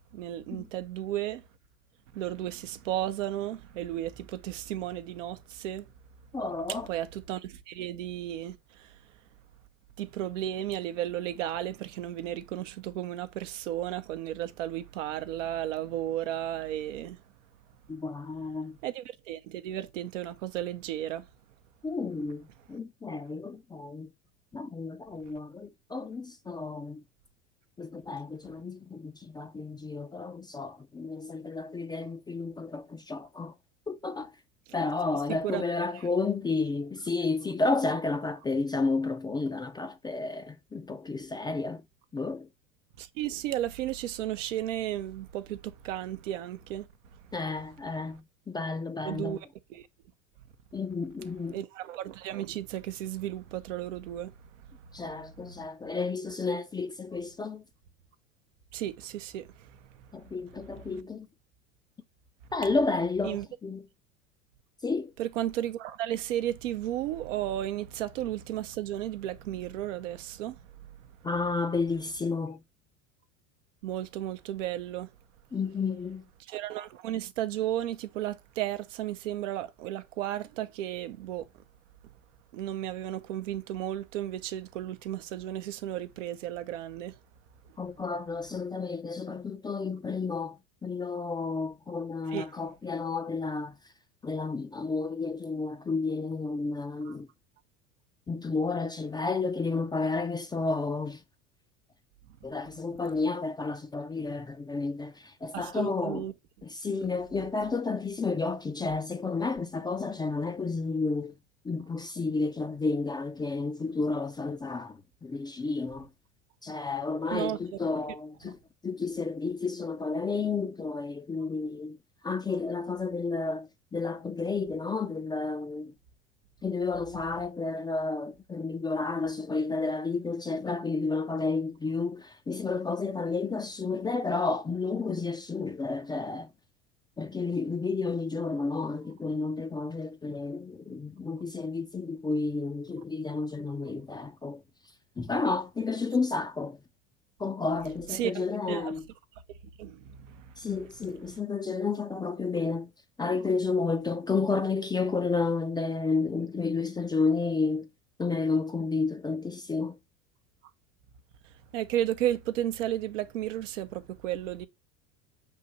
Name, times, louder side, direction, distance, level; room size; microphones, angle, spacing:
voice 1, 0.1-1.4 2.1-5.9 6.9-8.5 10.0-17.2 18.8-21.2 35.4-35.6 36.1-36.2 43.0-46.9 49.0-49.4 49.7-49.8 51.5-54.3 55.2-55.6 58.7-59.5 63.2-63.5 65.2-70.6 73.8-75.1 76.5-81.4 82.5-87.1 92.3-92.5 105.5-106.3 117.3-117.6 148.1-148.9 149.8-150.2 161.7-164.7, right 12 dB, 75° right, 0.7 m, -33 dB
voice 2, 6.3-6.9 17.9-18.7 21.8-24.1 24.5-27.0 27.8-33.5 33.9-34.3 34.7-41.8 42.1-42.5 47.3-49.4 50.7-51.6 54.9-57.6 60.1-61.3 62.5-63.8 64.8-65.1 71.2-72.6 75.5-76.3 87.8-90.6 90.8-93.7 94.2-97.3 98.3-101.2 102.4-106.2 106.6-111.4 111.6-116.1 116.6-122.0 122.2-125.9 126.6-136.5 137.2-144.6 145.2-146.8 147.4-149.1 150.6-152.9 153.2-157.9 158.2-160.0, left 4 dB, 10° left, 0.4 m, -31 dB
6.4 x 2.7 x 2.8 m
hypercardioid pair, 85°, 38 cm